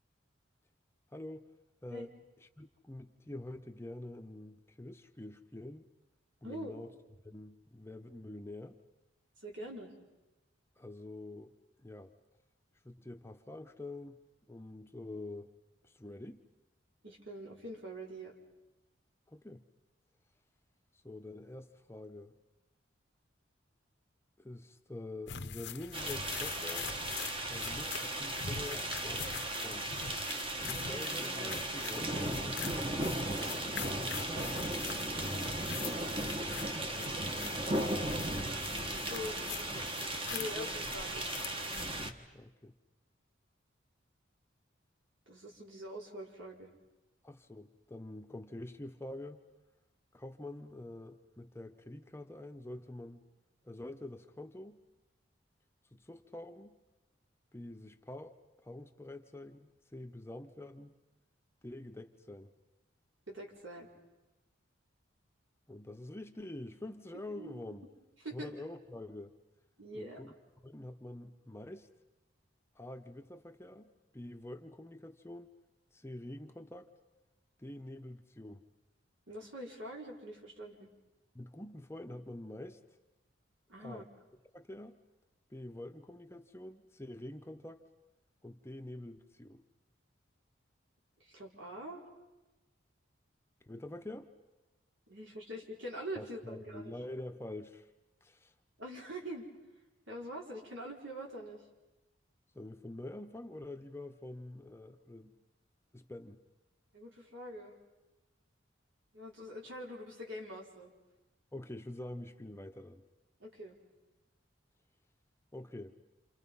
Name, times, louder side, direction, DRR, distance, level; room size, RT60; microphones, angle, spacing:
voice 1, 1.1-1.5 1.8-2.1 2.4-5.9 6.4-6.9 7.2-8.8 10.8-11.5 11.8-12.1 12.8-14.2 14.5-15.5 15.8-16.4 19.3-19.6 20.9-22.3 24.4-26.9 27.5-29.3 29.6-29.9 30.6-32.6 39.2-39.5 39.8-40.9 41.1-41.3 42.3-42.7 47.2-49.4 50.1-53.2 53.6-54.8 55.9-56.8 57.5-58.4 58.6-61.0 61.6-62.5 65.7-67.8 68.3-69.4 69.9-70.3 70.6-71.9 72.7-75.5 75.9-76.9 77.6-78.6 81.3-82.8 83.8-84.1 84.5-85.0 85.5-87.8 88.4-89.6 93.6-94.3 96.1-97.9 98.2-98.5 102.5-105.3 105.9-106.4 111.5-113.0 115.5-115.9, left 1 dB, 15° left, 6 dB, 0.8 m, -46 dB
voice 2, 6.4-6.8 9.4-9.9 17.0-18.4 38.9-39.4 39.7-41.2 45.3-46.7 63.3-63.9 67.4-67.6 68.2-68.5 69.8-70.2 79.3-80.9 83.7-84.0 91.2-92.0 95.1-96.9 98.8-99.5 100.1-101.6 105.2-105.3 106.9-107.7 109.1-110.9 113.4-113.8, equal, 75° right, -1 dB, 4.9 m, -44 dB
sound 1, 25.3-42.0, left 8 dB, 60° left, 0.9 m, -44 dB
sound 2, 25.9-42.1, right 1 dB, 25° right, 1.3 m, -36 dB
28.5 x 28.0 x 5.6 m, 1.1 s
head